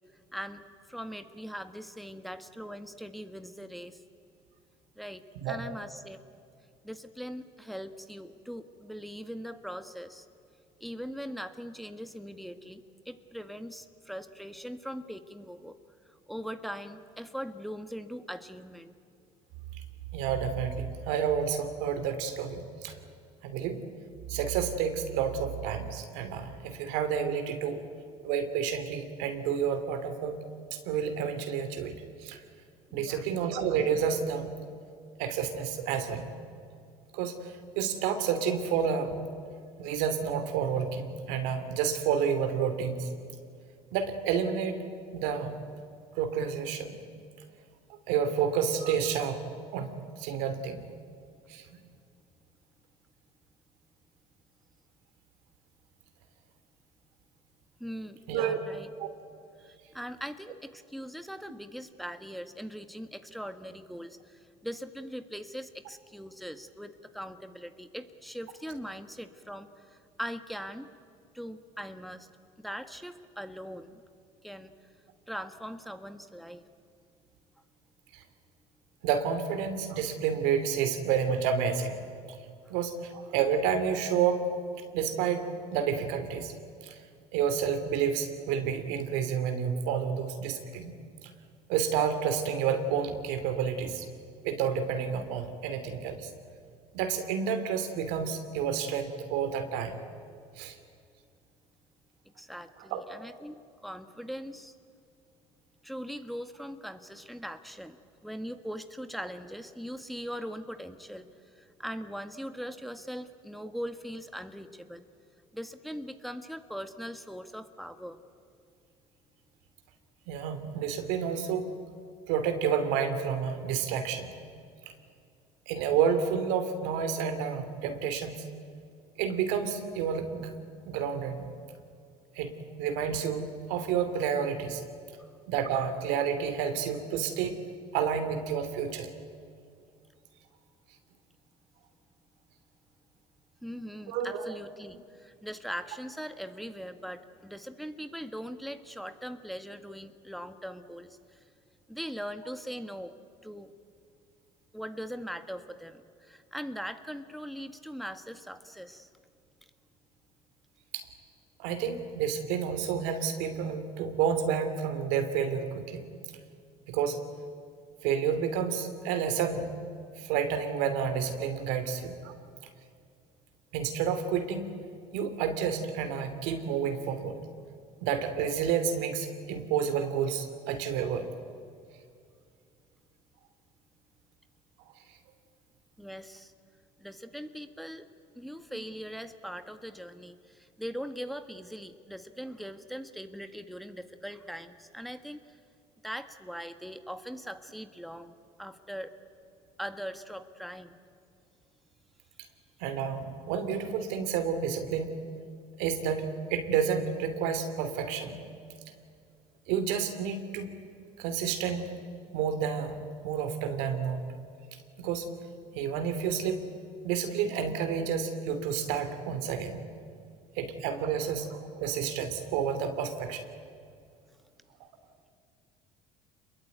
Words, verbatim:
And from it, we have this saying that slow and steady wins the race, right? And I must say, discipline helps you to believe in the process. Even when nothing changes immediately, it prevents frustration from taking over. Over time, effort blooms into achievement. Yeah, definitely. I have also heard that story. I believe success takes lots of times, and uh, if you have the ability to wait patiently and do your part of work, you will eventually achieve it. Yeah. Discipline also reduces the excessiveness as well, because you stop searching for uh, reasons not for working and uh, just follow your routines that eliminate the procrastination. Your focus stays sharp on single thing. Hmm, you are Yeah, right. And I think excuses are the biggest barriers in reaching extraordinary goals. Discipline replaces excuses with accountability. It shifts your mindset from I can to I must. That shift alone can transform someone's life. the confidence discipline builds is very much amazing because every time you show up despite the difficulties, your self beliefs will be increasing when you follow those discipline. You start trusting your own capabilities without depending upon anything else. That's inner trust becomes your strength over the time. Exactly. And I think confidence truly grows from consistent action. When you push through challenges, you see your own potential. And once you trust yourself, no goal feels unreachable. Discipline becomes your personal source of power. Yeah, discipline also protect your mind from uh, distraction. In a world full of noise and uh, temptations, it becomes your g- grounded. It reminds you of your priorities. That uh, clarity helps you to stay aligned with your future. Mm-hmm, absolutely. Distractions are everywhere, but disciplined people don't let short term pleasure ruin long term goals. They learn to say no to what doesn't matter for them. And that control leads to massive success. I think discipline also helps people to bounce back from their failure quickly because failure becomes a lesson frightening when our discipline guides you. Instead of quitting, you adjust and uh, keep moving forward. That resilience makes impossible goals achievable. Yes, disciplined people view failure as part of the journey. They don't give up easily. Discipline gives them stability during difficult times. And I think that's why they often succeed long after others stop trying. And uh, one beautiful thing about discipline is that it doesn't require perfection. You just need to consistent more than more often than not. Because even if you slip, discipline encourages you to start once again. It embraces resistance over the perfection.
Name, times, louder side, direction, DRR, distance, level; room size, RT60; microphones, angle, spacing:
voice 1, 0.3-0.6 0.9-4.0 5.0-6.2 6.8-10.2 10.8-15.7 16.3-18.9 32.9-33.2 57.8-58.9 59.6-70.9 71.3-72.3 72.6-74.0 74.4-74.7 75.3-76.7 102.4-104.8 105.8-108.0 108.2-111.3 111.5-115.0 115.5-118.2 135.2-135.3 143.6-151.4 151.9-153.1 153.4-153.7 154.7-159.1 186.0-186.5 187.0-188.0 188.3-195.4 196.0-199.1 199.8-201.0, equal, ahead, 8 dB, 1.6 m, -41 dB
voice 2, 20.1-23.0 23.4-23.8 24.3-27.8 28.2-30.4 30.7-31.9 32.2-32.4 32.9-34.5 35.2-36.3 37.1-39.2 39.8-43.1 43.9-44.8 45.1-45.5 46.1-47.0 48.1-49.4 49.7-50.9 51.5-51.6 58.3-58.7 59.0-59.1 78.1-78.2 79.0-82.0 82.7-84.5 84.9-86.5 86.8-87.0 87.3-90.9 91.2-91.3 91.7-94.1 94.4-96.3 96.9-100.0 100.6-100.8 102.9-103.0 120.3-121.7 122.3-124.3 125.7-128.4 129.2-130.6 130.8-131.5 132.3-134.8 135.5-137.6 137.9-139.1 144.1-144.5 160.9-161.1 161.6-166.0 166.9-167.2 168.0-169.7 170.2-172.3 173.7-174.7 175.1-177.4 178.0-181.3 202.8-205.2 205.8-208.4 209.7-210.7 211.2-211.9 212.3-212.9 213.2-214.2 215.0-215.3 215.7-216.7 217.0-219.8 220.5-223.4, right 7 dB, 80° right, 8 dB, 2.9 m, -30 dB
27.0 x 22.0 x 9.3 m, 2.4 s
supercardioid pair, 85°, 15 cm